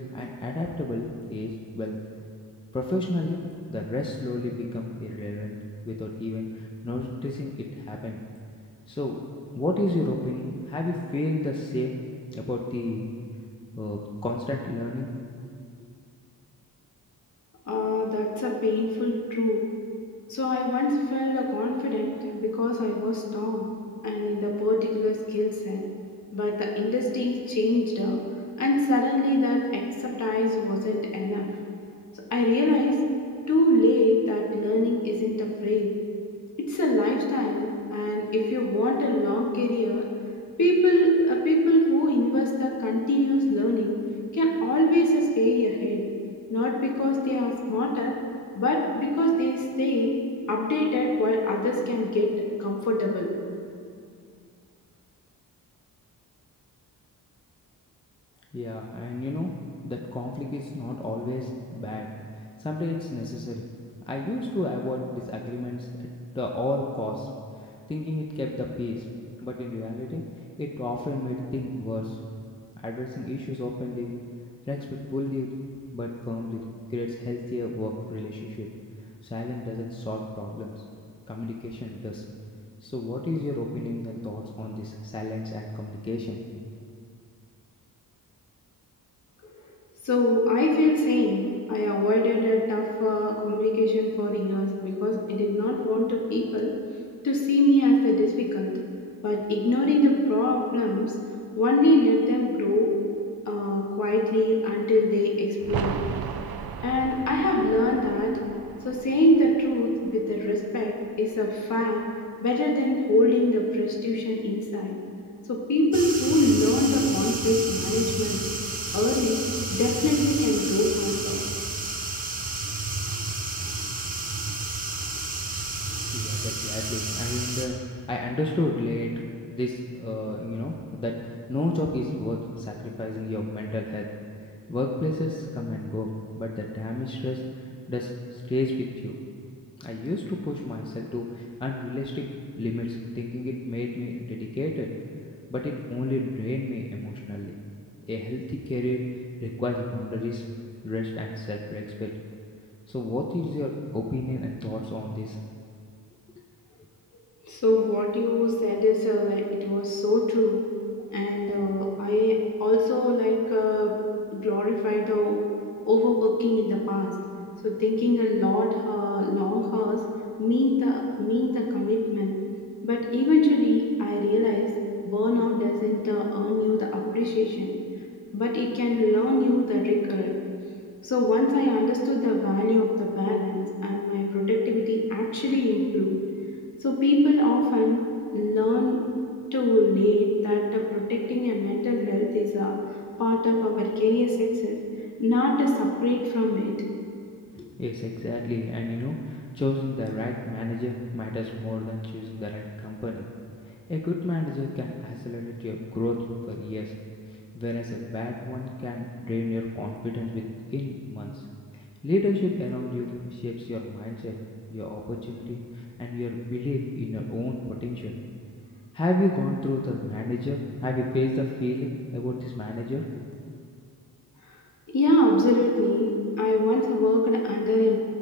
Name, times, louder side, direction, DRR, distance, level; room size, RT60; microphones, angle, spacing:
voice 1, 0.1-2.0 2.7-5.6 5.8-8.2 8.9-9.2 9.5-12.0 12.3-13.0 13.8-15.1 58.5-59.5 59.8-62.1 62.3-63.7 64.1-66.1 66.3-67.3 67.6-69.1 69.4-72.2 72.8-74.1 74.7-75.5 75.9-76.6 76.9-78.7 79.3-80.7 81.3-82.2 82.8-86.7 126.1-129.1 129.5-134.1 134.7-139.1 139.8-142.3 142.6-144.9 145.5-147.6 148.1-149.1 149.4-150.4 150.8-152.1 152.9-155.4 197.5-203.3 203.6-206.2 206.5-206.9 207.3-210.4 210.7-211.5 211.7-214.3 214.7-218.2 218.9-223.1, left 2 dB, 15° left, 1 dB, 0.6 m, -31 dB
voice 2, 17.7-19.7 20.3-23.6 24.0-25.8 26.3-28.2 28.6-31.5 32.1-33.0 33.5-35.9 36.6-40.1 40.6-44.0 44.3-46.0 46.5-48.1 48.5-50.1 50.5-52.3 52.6-53.3 89.5-89.6 90.0-96.7 97.2-98.7 99.2-101.1 101.5-102.9 103.5-105.9 106.8-108.4 108.8-112.0 112.4-114.9 115.5-118.4 118.9-119.4 119.7-121.4 157.4-160.7 161.1-164.0 164.3-165.4 165.8-167.1 167.6-170.0 170.4-172.3 172.8-174.7 175.0-177.8 178.3-180.3 181.0-186.2 186.8-188.0 188.3-189.0 189.5-192.7 193.2-194.8 195.2-196.7 224.9-228.0, left 1 dB, 50° left, 0 dB, 1.4 m, -23 dB
sound 1, 105.6-111.2 111.5-111.6, right 7 dB, 85° right, 0.7 m, -36 dB
sound 2, 115.9-127.7, right 3 dB, 25° right, 0.8 m, -31 dB
17.5 x 6.4 x 3.3 m, 2.3 s
wide cardioid pair, 160°, 36 cm